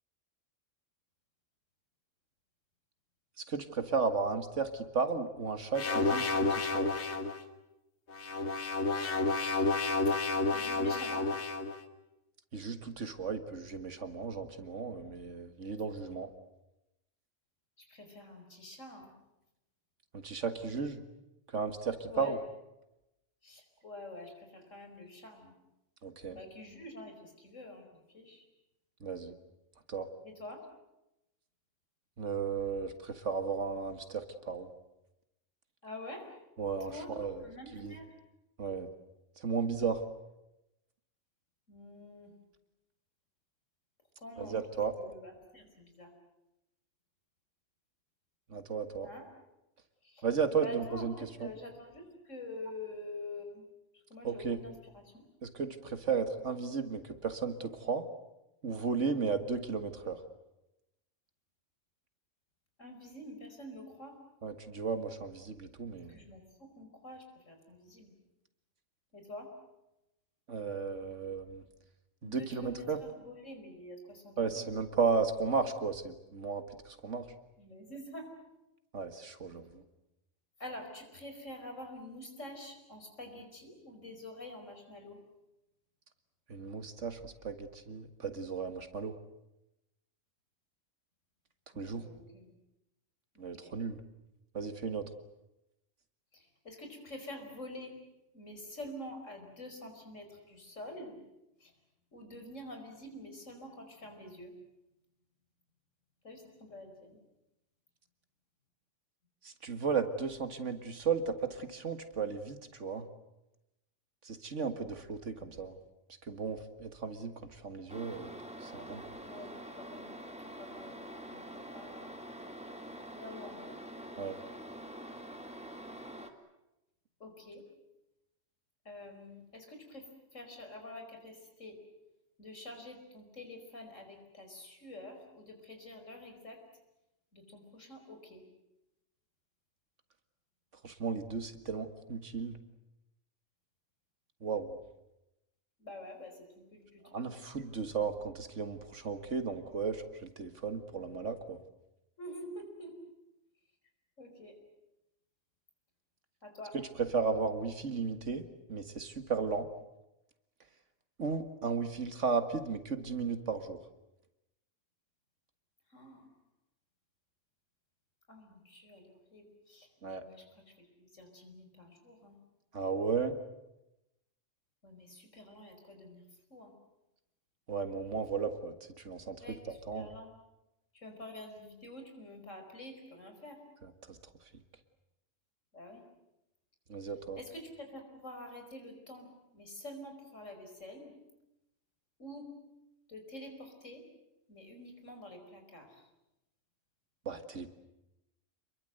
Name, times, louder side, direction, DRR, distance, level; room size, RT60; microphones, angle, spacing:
voice 1, 3.5-6.9 12.5-16.3 20.1-21.0 21.5-22.4 26.0-26.4 29.0-29.3 29.9-30.1 32.2-34.7 36.6-37.4 37.7-37.9 38.6-38.9 39.4-40.0 44.4-45.0 48.5-49.1 50.2-51.1 51.4-51.5 54.2-54.6 55.4-58.1 58.6-60.2 64.4-66.2 70.5-71.6 72.2-73.0 74.4-77.3 78.9-79.8 86.5-89.1 91.8-92.1 93.4-94.0 94.5-95.1 109.4-113.1 114.2-115.8 116.2-118.3 118.6-119.0 124.2-124.4 140.8-142.6 144.4-144.8 147.1-151.6 157.0-158.4 158.7-159.7 161.2-163.8 170.0-170.2 172.7-173.4 177.7-179.6 179.9-180.1 184.1-184.2 186.9-187.4 197.3-197.7, right 5 dB, 75° right, 9 dB, 2.1 m, -34 dB
sound 1, 5.7-7.4 8.1-11.8, left 3 dB, 65° left, 1.9 m, -30 dB
voice 2, 10.5-11.3 17.8-19.1 22.1-22.4 23.4-25.5 26.3-28.4 30.2-30.6 35.8-36.3 36.9-37.1 37.4-38.1 41.7-42.3 44.2-44.6 44.9-46.1 49.0-49.3 50.0-50.2 50.6-53.6 53.9-55.3 62.8-64.2 65.9-68.1 69.1-69.5 72.2-74.7 77.6-78.3 80.6-85.2 91.7-92.5 93.3-93.7 96.3-97.9 98.3-101.2 101.6-101.7 102.1-104.5 106.2-107.2 119.2-122.2 123.2-123.8 127.2-127.6 128.9-131.8 132.4-136.6 137.3-138.4 145.8-147.3 152.2-153.0 154.2-154.6 156.4-156.8 165.9-166.3 168.3-169.9 170.2-172.4 174.8-176.2 176.5-176.7 179.4-180.3 180.9-183.6 185.7-186.0 187.3-191.1 192.2-192.6 193.1-194.0 194.5-196.1, left 1 dB, 85° left, 4 dB, 5.4 m, -47 dB
sound 2, 117.9-126.3, right 1 dB, 5° right, 2.3 m, -46 dB
28.5 x 22.0 x 7.9 m, 0.90 s
omnidirectional pair, 1.3 m